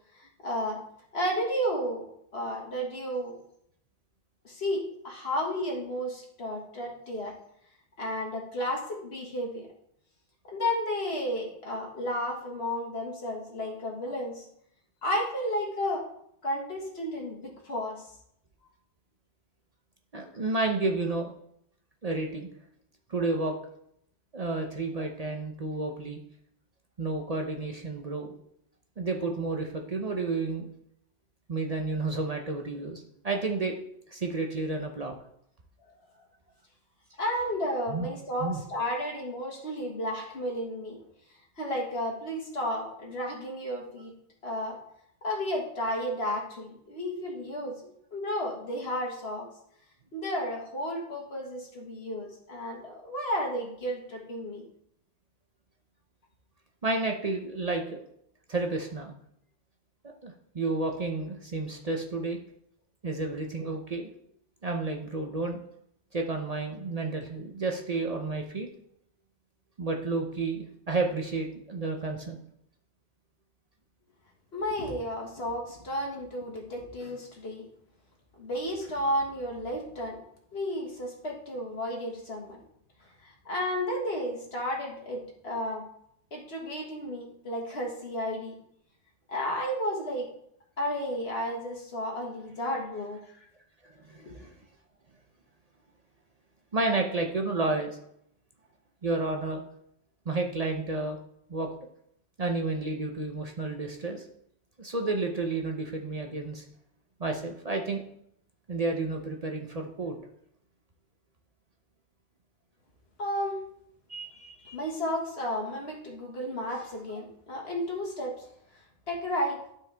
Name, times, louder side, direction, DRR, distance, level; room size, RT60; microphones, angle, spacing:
voice 1, 0.2-0.8 1.1-2.1 2.3-3.4 4.4-7.4 8.0-9.7 10.4-14.5 15.0-16.0 16.4-18.0 37.2-41.0 41.6-44.1 44.4-44.8 45.2-49.5 50.1-54.7 74.5-77.6 78.4-80.2 80.5-82.6 83.2-85.8 86.3-88.6 89.3-90.3 90.8-93.4 94.2-94.4 113.2-113.6 114.6-118.4 119.1-119.6, equal, 65° left, 0 dB, 1.9 m, -32 dB
voice 2, 20.1-21.3 22.0-22.5 23.1-23.6 24.3-26.2 27.0-28.3 29.0-30.7 31.5-33.8 34.1-35.1 37.9-38.1 38.4-38.6 53.0-53.1 56.8-58.0 58.5-59.1 60.2-62.4 63.0-64.1 64.6-65.6 66.1-68.7 69.8-72.4 94.0-94.5 96.7-98.0 99.0-99.6 100.3-101.2 101.5-101.7 102.4-104.2 104.8-106.6 107.2-108.0 108.7-110.2 114.1-114.6, right 3 dB, 40° right, 2 dB, 0.8 m, -31 dB
12.0 x 4.8 x 3.4 m, 0.72 s
omnidirectional pair, 1.1 m